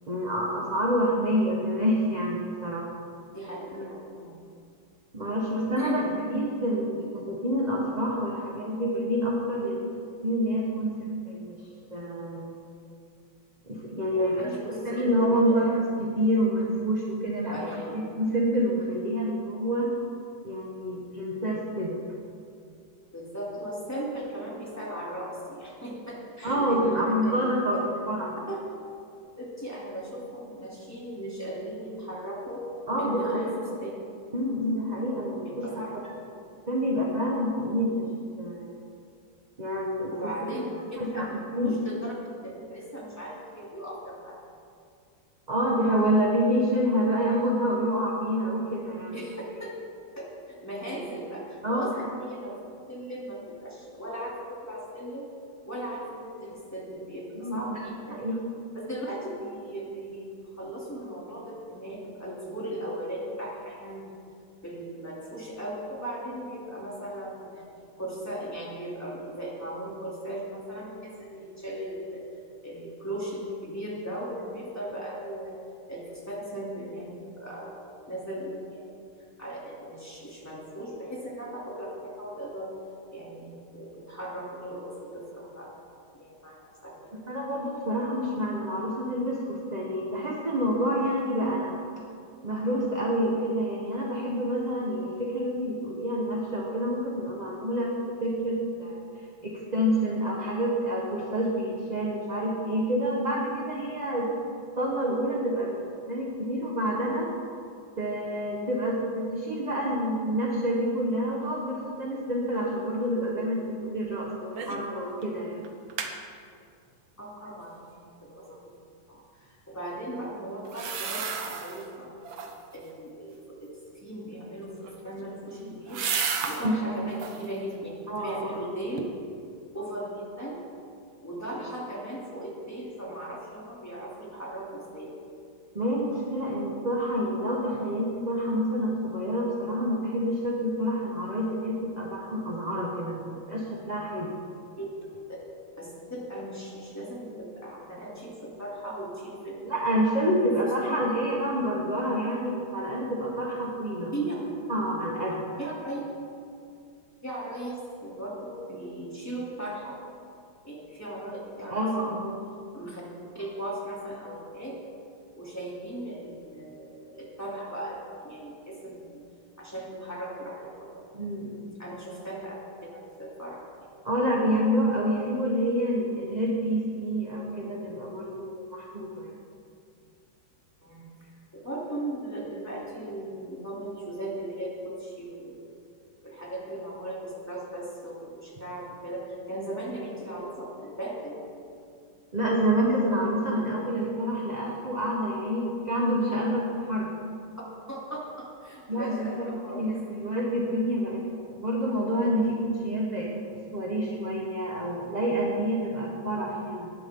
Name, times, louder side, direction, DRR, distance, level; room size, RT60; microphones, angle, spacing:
voice 1, 0.1-2.9 5.1-6.0 6.3-9.9 10.2-11.6 11.9-12.5 13.6-14.3 14.7-19.9 20.4-22.0 26.4-27.8 28.1-28.4 32.9-33.5 34.3-35.7 35.9-36.0 36.7-38.0 38.4-38.8 39.6-40.6 40.9-41.8 45.5-49.1 51.6-51.9 57.4-57.8 58.1-58.4 87.3-91.8 92.4-97.9 98.2-99.0 99.4-104.3 104.8-105.8 106.1-107.3 108.0-115.6 117.4-117.5 126.6-126.8 128.1-128.5 135.7-144.3 149.6-154.1 154.7-155.4 161.7-162.2 171.1-171.7 174.0-179.4 192.3-197.1 198.9-201.2 201.5-206.9, equal, 25° right, -2 dB, 1.3 m, -28 dB
voice 2, 3.3-4.3 5.8-6.1 14.0-15.1 15.4-15.6 17.5-17.9 23.1-27.4 28.5-28.6 29.4-32.6 32.9-33.5 33.8-33.9 35.4-35.9 40.1-40.6 40.9-41.2 41.6-42.1 42.4-44.4 49.1-49.7 50.2-52.6 52.9-55.3 55.6-58.2 58.7-64.1 64.6-67.7 68.0-72.2 72.6-75.5 75.9-78.9 79.4-82.7 83.1-85.8 86.1-87.2 117.2-118.6 119.1-122.3 122.7-126.0 126.5-127.9 128.2-129.1 129.7-130.6 131.2-135.1 144.8-144.9 145.8-149.7 150.8-151.0 154.1-154.4 155.6-156.0 157.2-160.0 160.6-162.4 162.7-163.0 163.3-164.8 165.3-169.2 169.6-171.0 171.8-172.6 172.9-173.9 180.8-181.0 181.5-185.7 186.2-191.3 193.5-193.6 197.9-199.8, right 1 dB, 5° left, -6 dB, 3.1 m, -37 dB
sound 1, 114.6-114.9 115.2-115.3 115.6-116.1 120.6-121.9 122.2-122.8 124.7-126.7 127.1-127.5 128.0-128.6 129.0-129.1, right 6 dB, 65° right, 1.9 m, -33 dB
19.5 x 12.5 x 3.9 m, 2.3 s
omnidirectional pair, 2.3 m